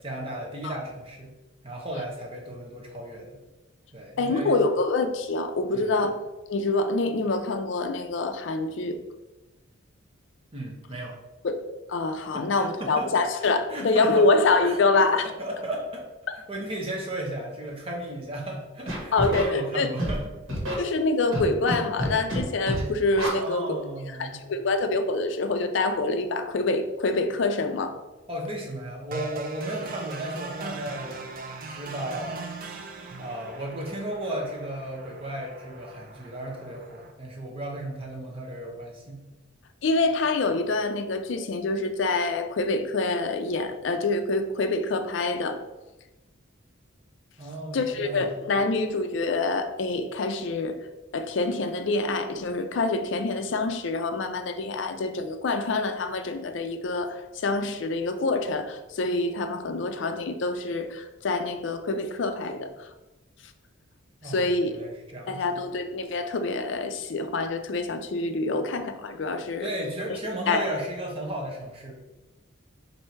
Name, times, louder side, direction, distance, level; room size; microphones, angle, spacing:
voice 1, 0.0-1.3 1.6-3.4 3.9-4.6 5.7-6.0 10.5-11.2 12.3-13.1 13.4-14.3 14.6-14.8 15.2-16.0 16.3-20.3 23.3-24.4 28.3-31.2 31.7-32.4 33.2-39.2 47.4-48.5 64.2-65.6 69.6-71.9, right 1 dB, 25° right, 0.8 m, -35 dB
voice 2, 4.2-6.1 6.5-9.0 11.4-11.6 11.9-15.3 19.1-19.9 20.8-23.8 24.2-28.0 39.8-45.6 47.7-50.8 51.1-62.7 64.2-64.8 65.3-69.7 70.5-70.6, left 3 dB, 60° left, 0.4 m, -26 dB
Scratching (performance technique), 18.9-19.4 20.0-20.2 20.5-20.7 21.3-21.7 22.0-22.4 22.6-22.8 23.1-23.3, equal, 75° right, 1.4 m, -28 dB
sound 1, 29.1-37.1, right 3 dB, 40° right, 0.5 m, -40 dB
4.4 x 2.7 x 4.4 m
head